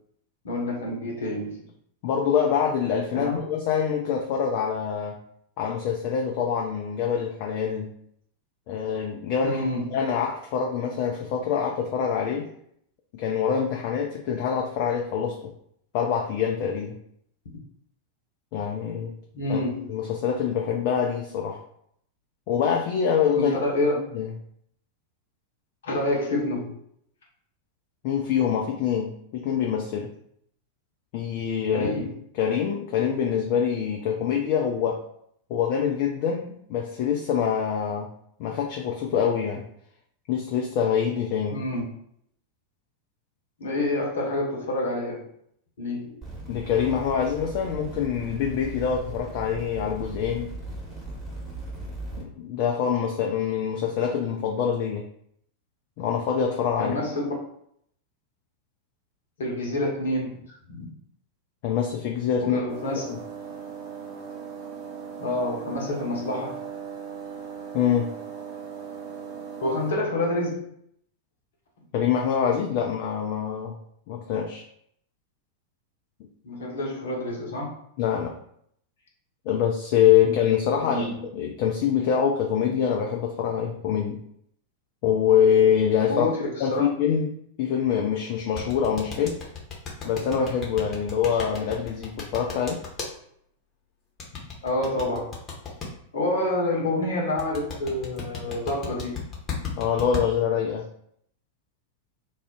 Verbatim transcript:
لو ان كان ايه تاني مثلا. برضو بقى بعد الألفينات بقى يعني مثلا ممكن أتفرج على على مسلسلاته طبعا، جبل الحلال. آه، جبل الحلال امم ده أنا قعدت أتفرج مثلا في فترة، قعدت أتفرج عليه. كان ورايا امتحانات، ست امتحانات قعدت أتفرج عليه، خلصته في أربع أيام تقريبا يعني. كان من امم المسلسلات اللي بحبها دي الصراحة. وبقى في وانت رأي- ايه رأ- مسلسلات. إيه رأيك في ابنه؟ مين فيهم؟ ما في اتنين، في اتنين بيمثلوا. في كريم. كريم كريم بالنسبة لي ككوميديا، هو هو جامد جدا، بس لسه ما ما خدش فرصته قوي يعني. لسه لسه هيجي تاني. امم ايه ايه اكتر حاجة بتتفرج عليها ليه؟ لكريم محمود عزيز مثلا ممكن البيت بيتي دوت، اتفرجت عليه على جزئين. ده طبعا مس- من المسلسلات المفضلة ليا، لو أنا فاضي أتفرج عليه. هيمثل برضه في الجزيرة اتنين. هيمثل في الجزيرة اتنين. وكان بيمثل اه وكان بيمثل في المصلحة. مم. هو كان طلع في ولاد رزق. كريم محمود عزيز لا، ما ما ما طلعش. ما كانتلاش في ولاد رزق صح؟ لا لا. بس كان صراحة امم التمثيل بتاعه ككوميديا، أنا بحب أتفرج عليه كوميديا. ويعني هو اتفرجت مضحك مثلا في الصراحة. فيلم في فيلم مش مش مشهور أو مش حلو، بس أنا بحبه يعني، اللي هو من أجل زيكو، اتفرجت عليه. اه طبعا. هو الأغنية اللي عملت آه، ضجة دي. اه اللي هو الغزالة رايقة.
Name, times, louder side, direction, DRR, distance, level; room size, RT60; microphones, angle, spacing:
voice 1, 0.4-1.7 3.1-3.4 9.4-9.9 19.3-19.8 23.3-23.9 25.8-26.7 31.7-32.1 41.5-41.8 43.6-45.3 45.8-46.2 56.8-57.3 59.4-60.4 60.7-60.9 62.4-63.0 65.2-66.6 69.6-70.7 76.4-77.7 80.2-80.3 80.8-81.2 86.1-86.8 94.6-95.3 96.1-99.2, left 1 dB, 60° left, -2 dB, 0.7 m, -28 dB
voice 2, 2.0-5.2 5.6-8.0 8.7-12.5 13.1-15.4 15.9-17.0 18.5-19.2 19.5-19.6 19.9-21.6 22.5-23.5 24.1-24.3 28.0-30.1 31.1-31.9 32.3-35.0 35.5-38.1 38.4-39.6 40.3-41.6 46.5-50.5 52.2-55.1 56.0-56.9 61.6-62.6 63.1-63.2 67.7-68.2 71.9-73.8 74.1-74.6 78.0-78.3 79.5-81.1 81.3-84.2 85.0-86.3 86.6-89.4 90.0-92.8 99.8-100.9, left 8 dB, 45° left, 0 dB, 0.3 m, -25 dB
sound 1, 46.2-52.2, right 2 dB, 15° right, 1.1 m, -38 dB
sound 2, 62.7-69.9, right 7 dB, 45° right, 0.7 m, -38 dB
sound 3, 88.5-93.1 94.2-95.9 97.4-100.2, left 6 dB, 25° left, 0.8 m, -34 dB
2.3 x 2.0 x 3.6 m, 0.69 s
figure-of-eight pair, 90°, 0 cm